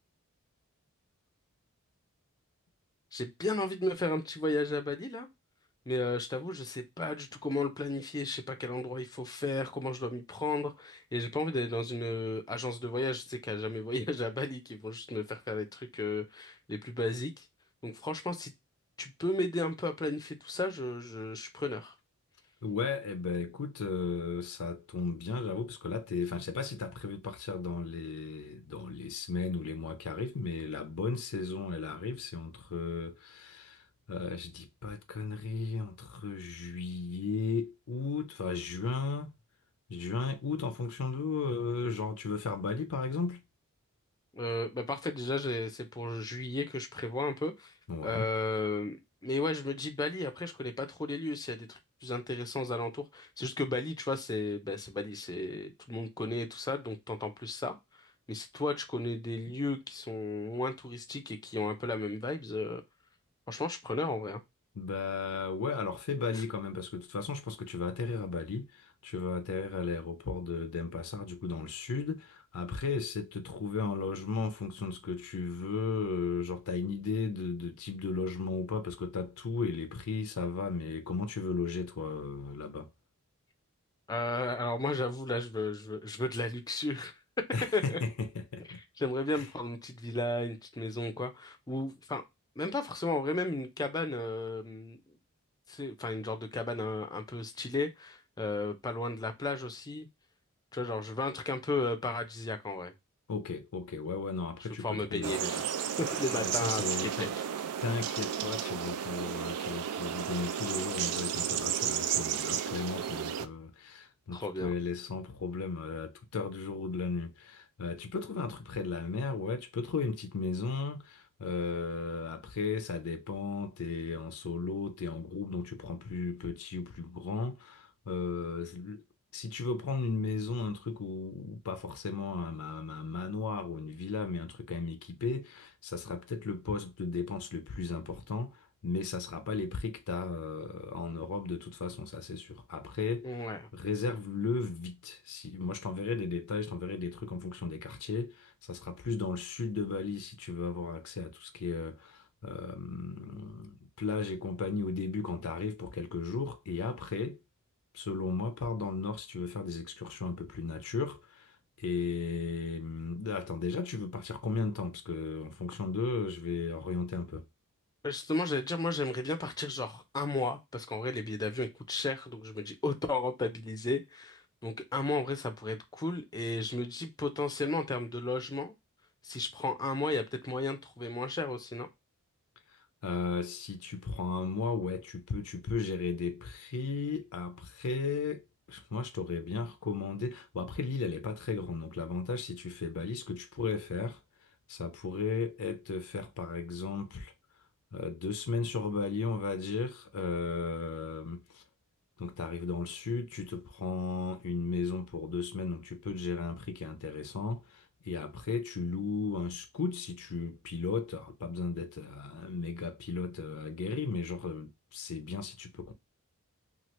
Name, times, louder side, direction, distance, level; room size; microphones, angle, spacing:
voice 1, 3.1-5.3 5.9-17.5 17.8-18.5 19.0-22.0 44.3-47.7 48.0-49.0 49.2-57.7 58.0-62.8 63.5-64.4 66.3-66.4 84.1-87.1 87.7-88.0 89.0-92.2 92.6-95.0 95.7-100.1 100.7-102.9 104.8-105.7 106.0-107.4 114.3-114.7 143.2-143.6 168.0-178.7 179.2-181.9, left 2 dB, 15° left, 0.4 m, -34 dB
voice 2, 22.6-39.3 39.9-43.4 47.9-48.3 64.8-82.9 87.5-88.8 89.3-89.5 103.3-105.3 106.0-107.3 107.8-129.0 129.3-157.4 157.9-167.4 182.7-194.2 194.7-197.3 197.9-201.6 202.2-215.9, left 4 dB, 75° left, 0.5 m, -35 dB
sound 1, 105.2-113.5, right 9 dB, 80° right, 0.4 m, -33 dB
2.8 x 2.4 x 3.0 m
head